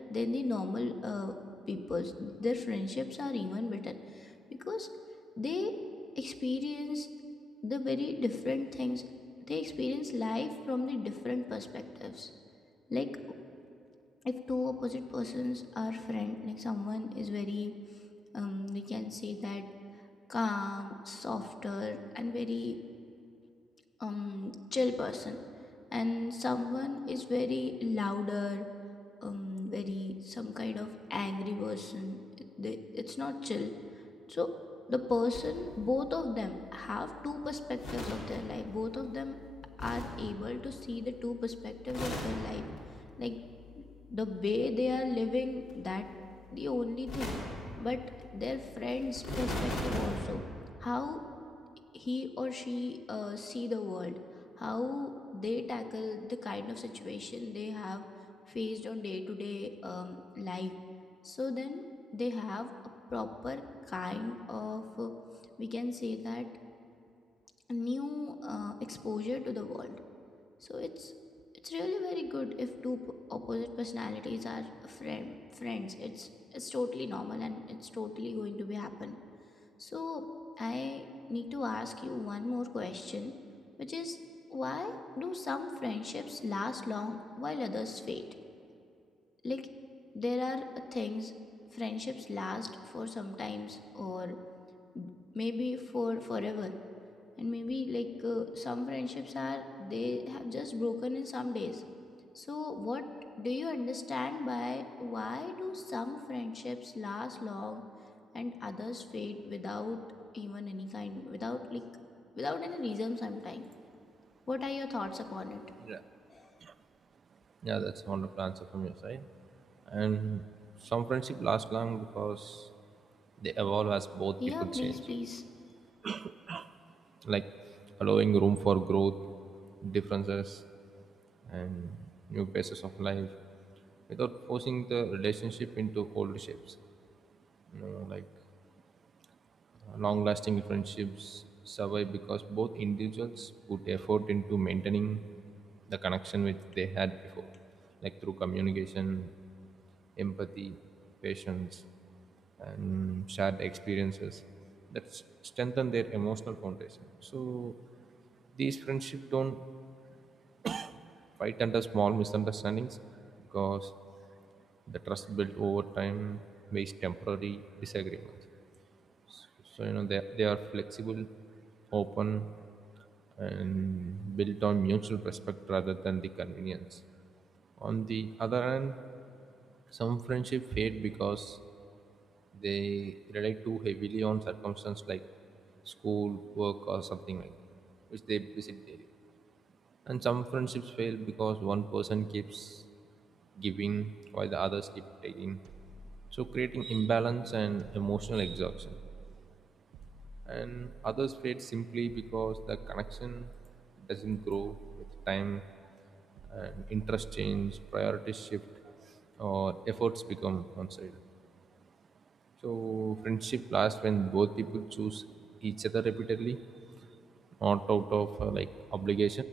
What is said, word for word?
than the normal uh, people's. Their friendships are even better because they experience the very different things. They experience life from the different perspectives. Like if two opposite persons are friend, like someone is very um, we can say that calm, softer, and very um, chill person, and someone is very louder, um, very some kind of angry person. They, it's not chill. So the person, both of them have two perspectives of their life. Both of them are able to see the two perspectives of their life. Like the way they are living, that the only thing, but their friend's perspective also, how he or she uh, see the world, how they tackle the kind of situation they have faced on day to day um, life. So then they have a proper kind of uh, we can say that new uh, exposure to the world. So it's it's really very good if two p- opposite personalities are friend friends. It's it's totally normal and it's totally going to be happen. So I need to ask you one more question, which is, why do some friendships last long while others fade? Like there are things, friendships last for sometimes, or maybe for forever, and maybe like uh, some friendships are, they have just broken in some days. So what do you understand by why do some friendships last long and others fade without even any kind, without like without any reason sometimes? What are your thoughts upon it? Yeah, yeah, that's a wonderful answer from your side. And some friendship last long because they evolve as both Yeah, people please, change, please. like allowing room for growth, differences, and new phases of life without forcing the relationship into old shapes. You know, like long lasting friendships survive because both individuals put effort into maintaining the connection which they had before, like through communication, empathy, patience, and shared experiences that s- strengthen their emotional foundation. So these friendships don't fight under small misunderstandings because the trust built over time weighs temporary disagreements. So you know they, they are flexible, open, and built on mutual respect rather than the convenience. On the other hand, some friendship fade because they rely too heavily on circumstances like school, work, or something like that, which they visit daily. And some friendships fail because one person keeps giving while the others keep taking. So creating imbalance and emotional exhaustion. And others fade simply because the connection doesn't grow with time and interest change, priorities shift, or efforts become one-sided. So friendship lasts when both people choose each other repeatedly, not out of uh, like obligation.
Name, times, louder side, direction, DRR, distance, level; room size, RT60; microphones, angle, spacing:
voice 1, 0.1-1.3 1.7-4.3 4.7-4.9 5.4-5.7 6.2-7.1 7.6-9.1 9.5-12.3 12.9-13.1 14.2-17.7 18.3-19.7 20.3-22.8 24.0-25.4 25.9-28.6 29.2-32.2 32.6-33.7 34.3-34.5 34.9-39.4 39.8-42.6 43.2-43.4 43.8-43.9 44.1-46.1 46.5-47.3 47.8-48.0 48.3-50.4 50.8-51.2 51.9-54.2 54.6-58.0 58.5-60.7 61.2-61.8 62.1-62.7 63.1-65.1 65.6-66.5 67.7-70.0 70.6-71.1 71.6-79.2 79.8-80.3 80.6-83.4 83.8-84.2 84.5-88.3 89.4-89.6 90.1-91.3 91.7-94.4 94.9-95.1 95.3-96.7 97.4-101.8 102.3-103.0 103.4-107.8 108.3-110.0 110.3-111.8 112.4-113.7 114.5-115.6 116.3-116.5 124.4-125.4, left 3 dB, 40° left, 6 dB, 1.1 m, -36 dB
sound 1, 35.3-41.1 41.4-42.8 43.1-44.6 44.8-50.2, equal, 85° left, 3.6 m, -42 dB
voice 2, 117.6-119.3 119.9-120.4 120.8-122.7 123.4-125.0 126.0-126.7 127.2-127.5 128.0-129.2 129.8-130.6 131.4-133.3 134.1-136.8 137.7-138.3 139.8-145.2 145.9-147.5 148.0-149.3 150.2-150.8 151.2-151.8 152.6-154.4 154.9-155.2 155.6-157.7 158.5-159.6 160.6-161.0 161.4-163.0 163.5-163.9 164.9-166.4 166.7-168.4 169.3-171.3 171.9-172.5 173.4-177.0 177.8-179.0 179.9-181.6 182.5-185.2 185.9-187.5 188.1-189.1 190.1-192.8 193.6-195.6 196.3-199.0 200.5-203.5 204.0-205.6 206.5-208.6 209.0-211.2 212.6-215.2 215.6-216.6 217.6-219.4, right 6 dB, 50° right, 12 dB, 0.4 m, -33 dB
sound 2, 195.6-197.0 197.8-199.4 199.9-201.3 202.1-203.7 204.2-205.6 206.4-208.0, right 3 dB, 90° right, 1.2 m, -48 dB
16.0 x 7.2 x 8.8 m, 2.5 s
cardioid pair, 90°, 0 cm